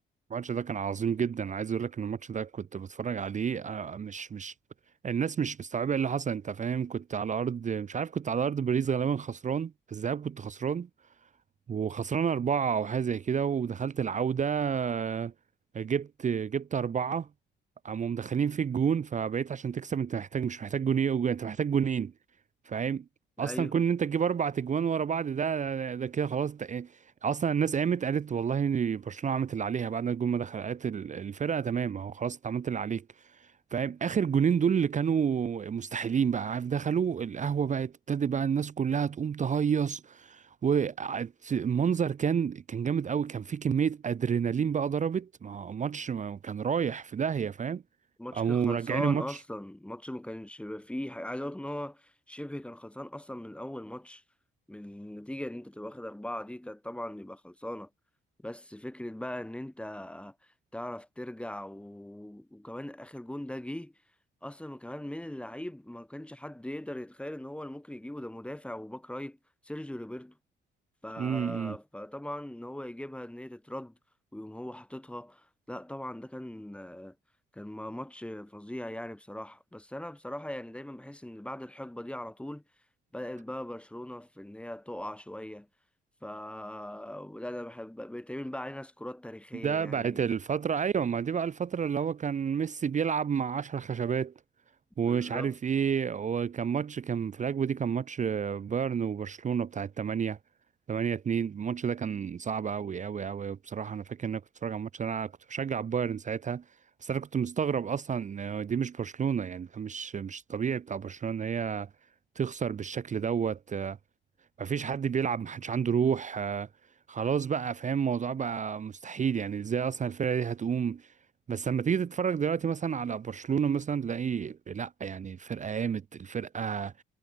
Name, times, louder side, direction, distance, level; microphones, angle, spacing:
voice 1, 0.3-4.5 5.0-10.9 11.7-15.3 15.7-17.3 17.8-22.1 22.7-23.0 23.4-47.8 48.3-49.4 71.2-71.8 89.6-94.3 95.0-100.4 100.9-106.6 107.0-111.9 112.4-114.0 114.6-116.7 117.1-121.1 121.5-127.0, right 7 dB, 40° right, 0.8 m, -30 dB
voice 2, 23.4-23.7 48.2-54.2 54.7-57.9 58.4-60.3 60.7-63.9 64.4-69.4 69.6-70.4 71.0-73.9 74.3-77.1 77.5-82.6 83.1-85.7 86.2-90.3 95.1-95.5, left 1 dB, 5° left, 1.5 m, -40 dB
cardioid pair, 90°, 20 cm